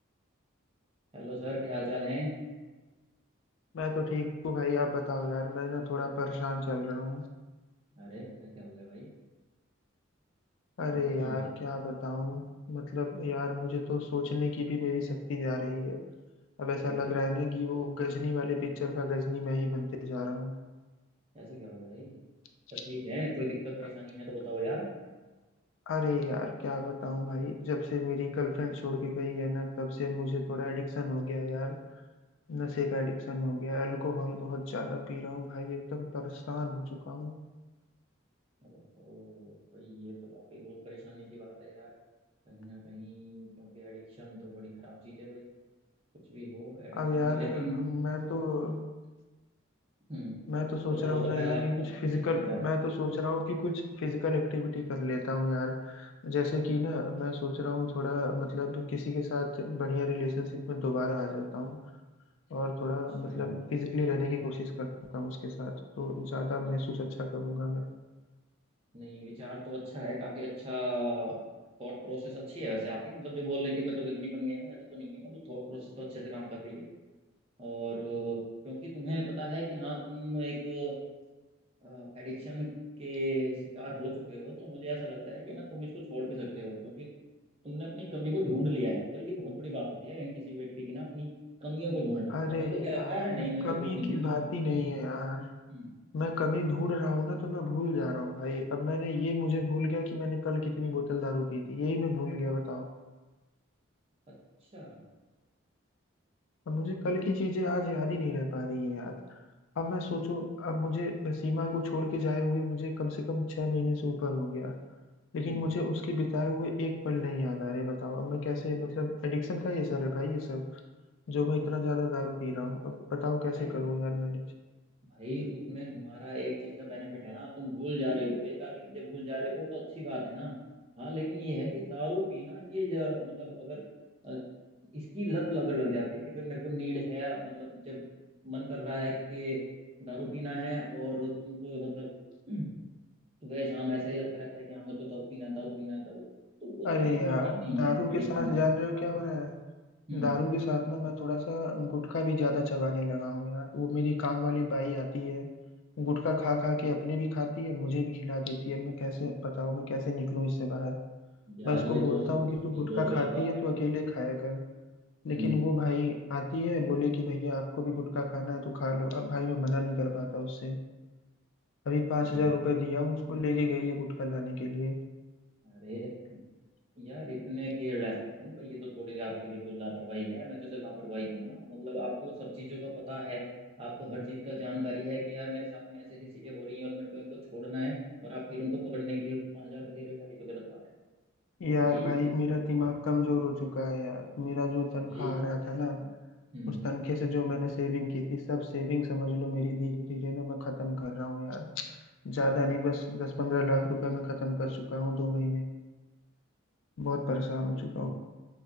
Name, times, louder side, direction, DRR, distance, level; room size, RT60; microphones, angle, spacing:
voice 1, 1.1-2.3 8.0-9.1 10.9-11.5 16.9-17.1 21.3-22.2 22.8-24.8 30.4-30.5 38.6-41.9 42.5-45.4 46.3-47.8 50.1-50.4 50.9-52.7 63.2-63.6 66.9-67.0 68.9-71.4 71.8-76.8 77.6-81.0 81.8-82.7 83.0-87.1 87.6-91.3 91.6-94.2 95.7-95.9 104.7-105.0 115.4-115.6 123.4-123.7 125.1-130.5 131.0-133.8 134.2-134.4 134.9-138.0 138.4-139.6 140.0-142.1 142.5-142.7 143.4-146.2 146.6-147.4 147.6-148.5 150.1-150.3 161.5-162.4 162.7-163.7 165.3-165.6 172.3-172.5 175.6-176.4 177.0-183.4 183.8-187.9 188.2-190.8 191.8-192.1 195.1-195.4 196.5-196.8 207.9-208.1, equal, 30° right, -5 dB, 0.6 m, -36 dB
voice 2, 3.7-7.2 10.8-12.4 12.7-16.0 16.6-20.5 25.9-31.8 32.5-37.3 46.9-48.8 50.5-61.8 62.5-67.9 92.3-95.5 96.1-102.9 106.7-109.1 109.8-114.7 115.3-120.7 121.3-124.5 146.8-149.5 150.1-155.5 156.0-161.0 161.6-164.6 165.2-170.8 171.9-175.0 191.6-196.0 196.7-201.7 202.2-205.7 207.0-208.1, left 3 dB, 70° left, 4 dB, 0.3 m, -31 dB
2.6 x 2.3 x 3.4 m, 1.2 s
head